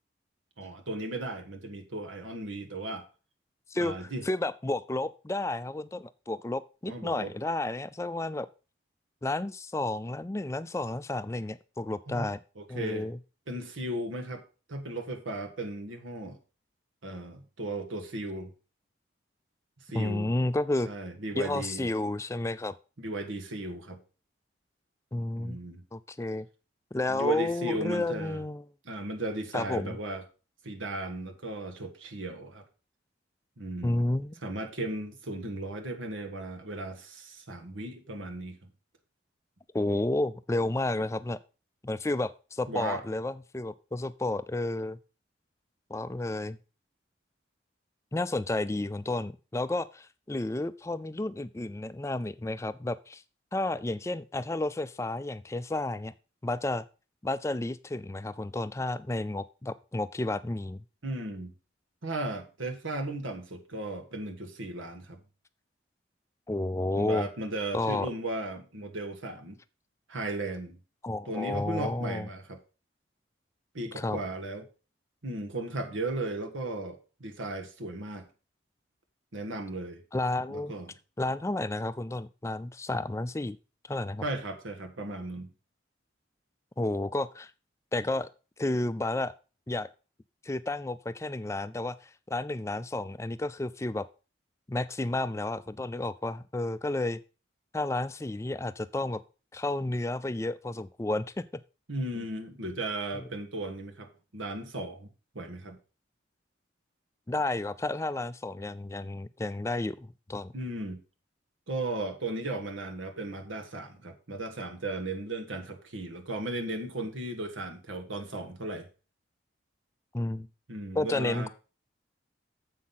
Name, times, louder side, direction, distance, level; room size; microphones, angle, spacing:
voice 1, 0.6-3.1 3.8-4.2 6.9-7.3 12.1-12.3 12.6-13.1 13.5-14.4 14.7-16.4 17.0-18.5 19.9-20.3 20.8-21.9 23.0-24.0 25.4-25.8 27.1-28.4 28.8-30.2 30.6-32.6 33.6-34.0 34.4-38.6 42.7-43.0 61.0-61.5 62.0-65.2 66.9-69.6 70.1-70.8 71.3-72.6 73.7-74.7 75.2-78.2 79.3-80.0 80.5-80.9 84.2-85.5 101.9-105.1 105.3-105.8 110.5-111.0 111.7-118.9 120.7-121.5, right 2 dB, 85° right, 1.5 m, -36 dB
voice 2, 3.7-8.5 9.2-12.4 12.7-13.2 19.9-20.9 21.3-22.8 25.1-25.6 25.9-26.5 26.9-28.6 29.5-30.0 33.8-34.4 39.7-41.4 41.8-45.0 45.9-46.6 48.1-53.2 53.5-56.1 56.4-56.8 57.2-60.8 66.5-67.3 67.7-68.1 71.0-72.3 74.0-74.2 80.1-80.7 81.2-83.6 83.9-84.2 86.8-87.5 87.9-88.3 88.6-89.3 89.7-89.9 90.4-94.1 94.7-97.2 97.7-99.2 99.5-101.6 103.1-103.3 107.3-110.5 120.1-120.5 120.9-121.5, left 2 dB, 15° left, 0.3 m, -31 dB
7.5 x 5.9 x 5.6 m
head